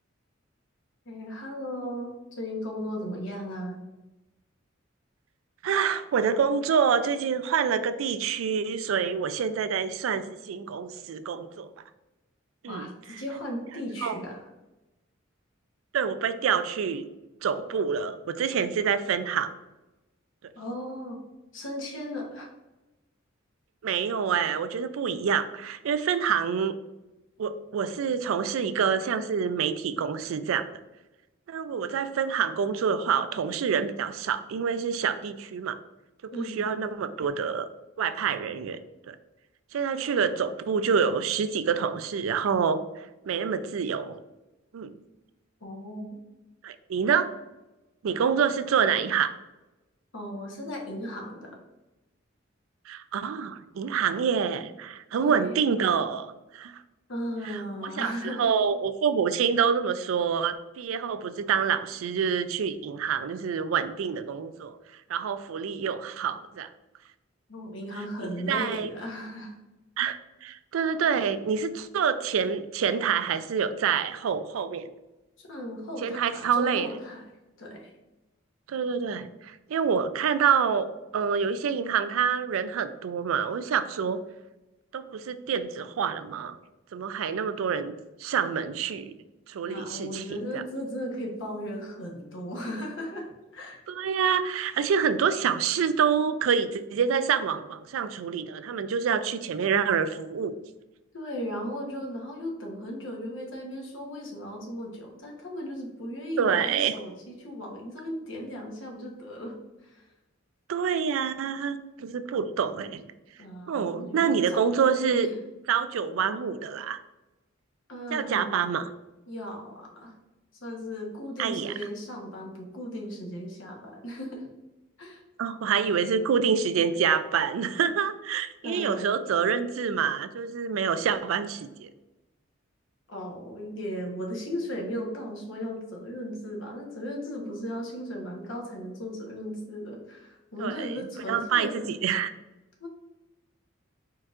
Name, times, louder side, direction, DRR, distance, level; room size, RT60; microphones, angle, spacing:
voice 1, 1.1-3.8 12.7-14.5 20.5-21.2 21.5-22.5 36.3-36.8 45.6-46.2 50.1-51.6 55.2-55.6 57.1-58.5 67.5-69.6 75.4-77.2 77.6-77.9 89.7-93.8 101.1-110.0 113.4-115.4 117.9-118.8 119.3-120.1 120.6-124.5 125.0-125.2 128.6-129.4 133.1-142.0 142.8-142.9, equal, 65° left, 0 dB, 1.1 m, -36 dB
voice 2, 5.6-11.7 12.6-12.9 14.0-14.2 15.9-17.0 17.4-19.6 23.8-26.7 27.4-30.7 31.5-35.8 36.2-37.7 38.0-38.8 39.1-39.2 39.7-42.8 43.3-44.2 44.7-44.9 46.6-47.3 48.0-49.3 52.9-56.8 57.5-64.8 65.1-66.7 68.5-68.9 70.0-74.9 76.0-76.9 78.7-80.9 81.1-84.2 84.9-86.6 86.9-87.9 88.2-89.1 89.5-90.2 90.5-90.6 93.9-100.6 106.4-106.9 110.7-113.1 113.7-115.3 115.7-117.0 118.1-118.9 121.4-121.7 125.4-131.9 140.6-141.0 141.3-142.3, right 7 dB, 85° right, 12 dB, 0.4 m, -27 dB
4.7 x 4.5 x 2.5 m, 1.0 s
head